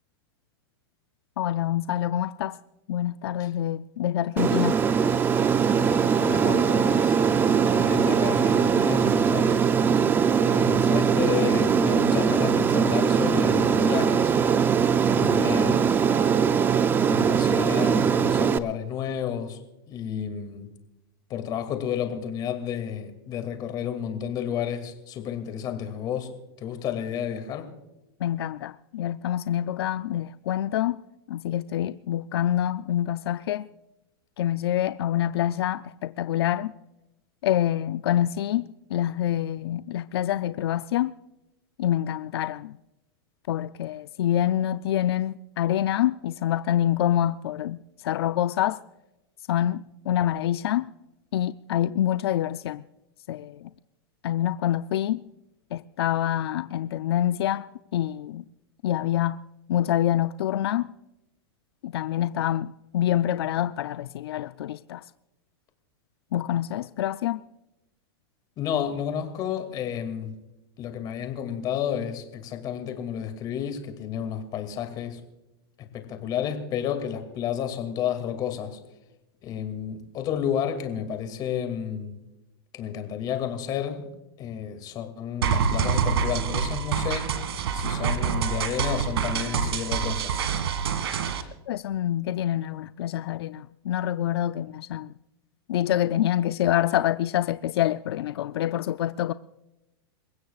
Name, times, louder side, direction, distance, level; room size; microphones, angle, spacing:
voice 1, 1.4-2.6 2.9-4.8 28.2-31.0 31.3-33.7 34.4-36.7 37.4-41.1 41.8-42.8 43.5-48.8 49.5-50.9 51.3-52.8 53.3-53.7 54.2-55.2 55.7-57.7 57.9-58.5 58.8-59.4 59.7-60.9 61.8-65.0 66.3-67.4 91.7-95.1 95.7-99.3, left 12 dB, 80° left, 0.4 m, -26 dB
Aircraft, 4.4-18.6, right 6 dB, 15° right, 0.5 m, -21 dB
voice 2, 6.2-9.7 10.5-14.3 15.1-16.0 17.0-19.6 19.9-20.7 21.3-26.3 26.6-27.7 68.6-70.3 70.8-75.2 75.9-78.8 79.4-82.1 82.7-84.1 84.4-87.4 87.7-90.4, left 9 dB, 30° left, 2.3 m, -31 dB
sound 1, 85.4-91.4, right 6 dB, 85° right, 1.8 m, -26 dB
28.0 x 16.0 x 2.4 m
supercardioid pair, 145°, 13 cm